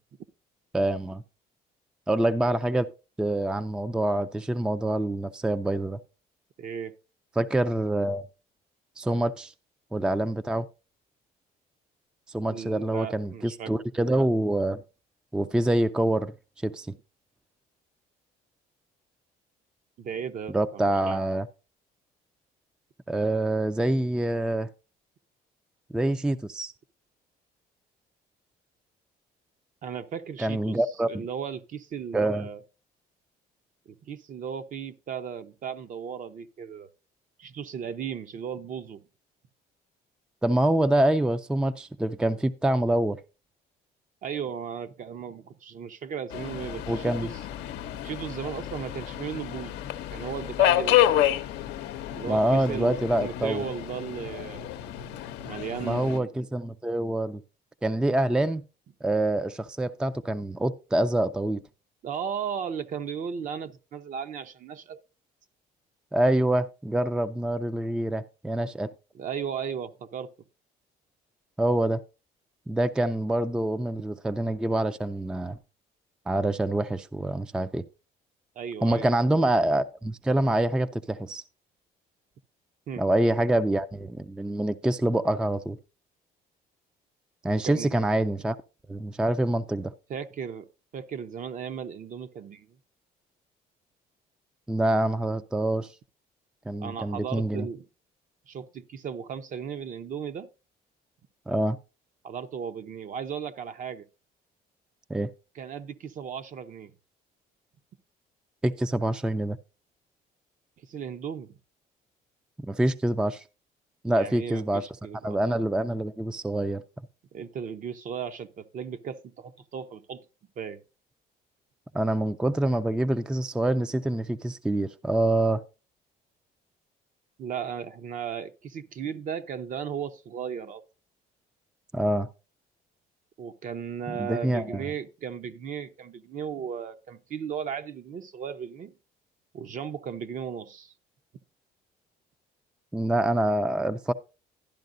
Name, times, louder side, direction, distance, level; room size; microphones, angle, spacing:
voice 1, 0.7-1.2 2.1-2.9 3.2-6.0 7.4-8.3 9.0-9.5 9.9-10.7 12.3-14.8 15.3-16.3 16.6-17.0 20.5-21.5 23.1-24.7 25.9-26.7 30.4-31.1 32.1-32.5 40.4-43.2 46.9-47.3 52.2-53.6 55.8-57.4 57.8-58.6 59.0-61.6 66.1-68.9 71.6-72.0 72.7-75.6 76.3-77.8 78.8-81.4 83.0-85.8 87.4-88.6 88.9-89.9 94.7-95.9 96.7-97.7 101.5-101.8 105.1-105.3 108.6-109.6 112.6-113.4 114.0-114.9 115.2-116.8 121.9-125.6 131.9-132.3 134.2-134.9 142.9-144.1, right 1 dB, 5° right, 0.4 m, -26 dB
voice 2, 6.6-6.9 12.5-13.7 20.0-21.2 29.8-30.8 31.0-32.6 33.9-36.9 37.4-39.0 44.2-47.4 48.0-49.8 50.1-51.0 52.1-54.8 55.4-56.3 62.0-65.0 69.1-70.3 78.6-79.1 82.9-83.0 87.7-87.9 90.1-90.6 90.9-92.7 96.8-97.9 98.5-100.5 102.2-104.1 105.6-106.9 110.9-111.6 114.1-115.4 117.3-120.3 120.6-120.8 127.4-130.8 133.4-139.0 139.5-140.9, right 7 dB, 50° right, 0.7 m, -36 dB
Subway metro underground, 46.3-56.2, left 12 dB, 90° left, 0.7 m, -29 dB
12.0 x 10.5 x 2.6 m
cardioid pair, 110°, 17 cm